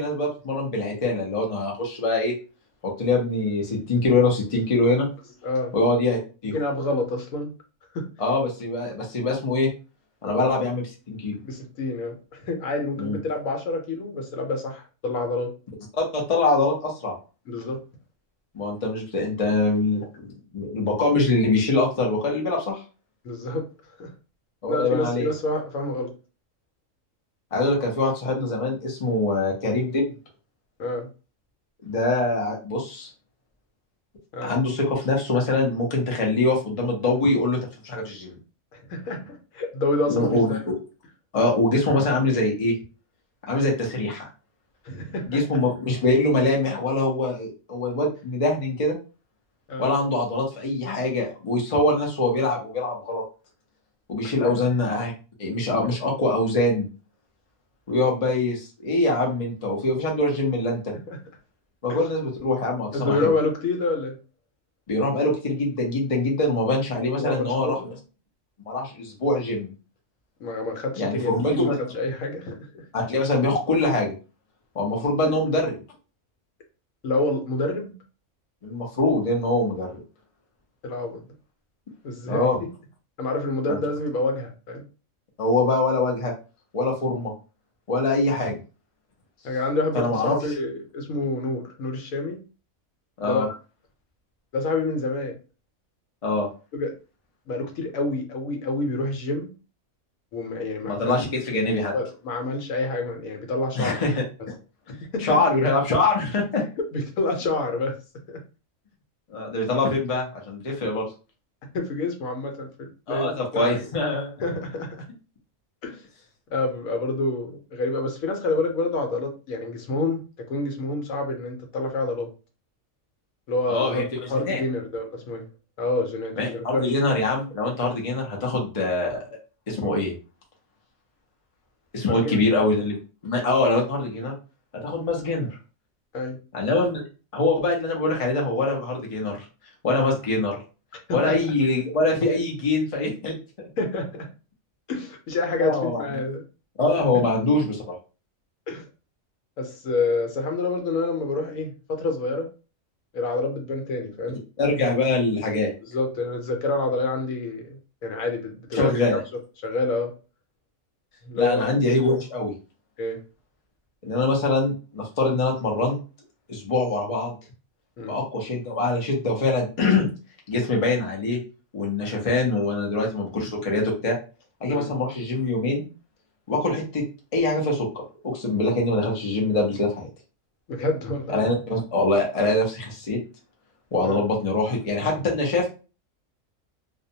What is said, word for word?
ناس بقى بتتمرن بالعتانه، اللي هو انا هخش بقى ايه، حط لي يا ابني ستين كيلو هنا و60 كيلو هنا اه ويقعد يعد فيهم. يلعب غلط اصلا. اه بس يبقى بس يبقى اسمه ايه، انا بلعب يا عم ب ستين كيلو. ب ستين اه عادي ممكن كنت مم. تلعب ب عشرة كيلو بس العبها صح طلع عضلات. بالظبط، هتطلع عضلات اسرع. بالظبط. ما هو انت مش بت... انت البقاء مش اللي بيشيل اكتر، البقاء اللي بيلعب صح. بالظبط. هو لا ده في باين ناس في عليه. ناس فا- فاهمة غلط. عايز اقول لك كان في واحد صاحبنا زمان اسمه آه، كريم دب. اه ده بص، اه عنده ثقة في نفسه مثلا ممكن تخليه يقف قدام الضوي يقول له انت مش حاجة في الجيم. الدوري ده اصلا مفيش و... زيه. و... اه وجسمه مثلا عامل زي ايه، عامل زي التسريحة. جسمه م- مش باين له ملامح، ولا هو هو الواد مدهن كده، ولا اه عنده عضلات في اي حاجة، ويصور نفسه وهو بيلعب وبيلعب غلط، وبيشيل اوزان آه، مش مش اقوى اوزان، ويقعد بقى يس ايه يا عم انت، وفي مفيش حد يروح الجيم الا انت. ما كل الناس بتروح يا عم، بس ده اقسامها بيروح حلو. بقاله كتير ده ولا ايه؟ بيروح بقاله كتير جدا جدا جدا، وما بانش عليه ما مثلا ان عملش هو راح فورمة. مثلا ما راحش اسبوع جيم. ما ما خدش يعني كرياتين، فورمته ما خدش اي حاجة. هتلاقيه مثلا بياخد كل حاجه. هو المفروض بقى ان هو مدرب، لا هو مدرب. المفروض ان هو مدرب. العبط ده ازاي؟ اه انا عارف المدرب ده لازم يبقى واجهة فاهم. هو بقى ولا واجهه ولا فورمه ولا اي حاجه. انا كان عندي واحد فانا برضه ما صاحبي اعرفش. اسمه نور نور الشامي. ده اه ده صاحبي من زمان اه بجد. بقاله كتير قوي قوي قوي بيروح الجيم وما يعني ما ما طلعش فاهم. كتف جانبي ما حتى. ما عملش اي حاجه من- يعني بيطلع شعر بس. شعر بيلعب شعر. بيطلع شعر بس. آه، ده بيطلع فين بقى عشان بتفرق برضه. في جسمه عامه في اه طب بتاع. كويس. اه بيبقى برضه غريبه بس في ناس خلي بالك برضه عضلات يعني جسمهم تكوين جسمهم صعب ان انت تطلع فيه عضلات. اللي هو اه هي هارد بتبقى هارد جينات. جينر ده ولا اسمه ايه؟ اه جينات ما هي بالظبط هارد جينر يا عم، لو انت هارد جينر هتاخد آه، اسمه ايه، اسمه ايه مسجن. الكبير قوي ده اللي ما- اه لو انت هارد جينر هتاخد ماس جينر. ايوه انما هو بقى اللي انا بقول لك عليه ده، هو ولا هارد جينر ولا ماس جينر ولا اي ولا في اي جين في اي حته. مش اي حاجه اه هتفيد هو ما معايا عندوش. ده. اه هو ما عندوش بصراحه. بس بس الحمد لله برضه ان انا لما بروح ايه فتره صغيره العضلات بتبان تاني فاهم. ارجع بقى للحاجات بالظبط يعني الذاكره العضليه عندي يعني عادي بت- بتبقى بترجع شغاله. بسرعه شغاله اه. اللي لا انا هو عندي عيب وحش قوي، ايه. ان انا مثلا نفترض ان انا اتمرنت اسبوع ورا بعض مم. باقوى شده واعلى شده، وفعلا جسمي باين عليه والنشفان، وانا دلوقتي ما باكلش سكريات وبتاع. اجي مم. مثلا ما اروحش الجيم يومين واكل حته اي حاجه فيها سكر، اقسم بالله كاني ما دخلتش الجيم ده قبل كده في حياتي. بجد والله. الاقي نفسي والله الاقي نفسي خسيت، وعضلات اه بطني راحت، يعني حتى النشاف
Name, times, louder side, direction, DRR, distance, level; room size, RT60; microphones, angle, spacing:
voice 1, 0.0-2.3 2.8-5.1 5.7-6.5 8.2-9.7 10.2-11.4 13.0-13.2 16.0-17.1 18.5-22.8 24.6-25.3 27.5-30.1 31.8-33.1 34.4-37.6 37.8-38.4 40.1-40.8 41.3-42.7 43.5-44.3 45.3-49.0 49.8-53.2 54.1-55.1 55.4-56.9 57.9-60.8 61.8-63.3 64.9-67.8 68.7-69.7 71.0-71.7 72.9-74.1 74.7-75.8 78.6-80.0 82.3-82.6 83.7-83.8 85.4-86.3 86.7-87.3 87.9-88.6 89.9-90.4 93.2-93.5 96.2-96.5 100.8-101.9 103.7-104.6 104.9-106.6 109.3-111.0 113.1-114.4 123.7-124.6 126.4-129.2 129.7-130.1 131.9-133.0 133.2-134.3 134.8-135.6 136.5-137.0 137.3-139.4 139.8-140.6 141.1-143.4 145.6-146.0 146.8-148.0 154.6-155.7 158.7-159.2 161.4-162.5 164.0-166.0 166.5-167.4 168.1-170.1 170.5-171.4 171.7-174.2 174.6-175.9 176.5-177.0 177.3-177.9 178.2-180.1 181.3-183.2 183.9-185.7, left 2 dB, 40° left, -1 dB, 0.5 m, -24 dB
voice 2, 5.4-5.7 6.5-7.5 7.9-8.0 11.4-15.5 17.5-17.8 23.2-23.6 24.0-24.1 24.7-26.1 30.8-31.1 34.3-34.5 38.7-40.6 44.8-45.4 49.7-49.9 54.2-54.7 60.9-61.2 61.9-62.0 62.9-64.2 67.2-68.0 70.4-72.9 77.0-77.9 80.8-81.2 82.0-82.5 83.2-84.8 88.4-88.5 89.4-92.4 93.2-93.5 94.5-95.4 96.7-96.9 97.5-99.5 100.3-101.3 101.9-103.9 105.1-105.4 106.5-108.0 108.3-108.4 111.7-113.9 114.4-115.0 115.8-116.0 116.5-120.2 120.5-122.3 123.5-124.0 124.3-125.4 125.8-126.8 132.1-132.7 136.1-136.4 141.1-141.5 143.8-144.3 144.9-146.4 146.9-147.0 148.7-148.9 149.6-152.5 153.1-154.4 155.8-159.2 159.6-160.1 161.2-161.6 163.0-163.2 168.0-168.2 174.7-174.9 180.7-181.5 184.0-184.2 185.2-185.3, left 2 dB, 80° left, 4 dB, 1.1 m, -28 dB
2.5 x 2.1 x 2.7 m, 0.33 s
omnidirectional pair, 1.4 m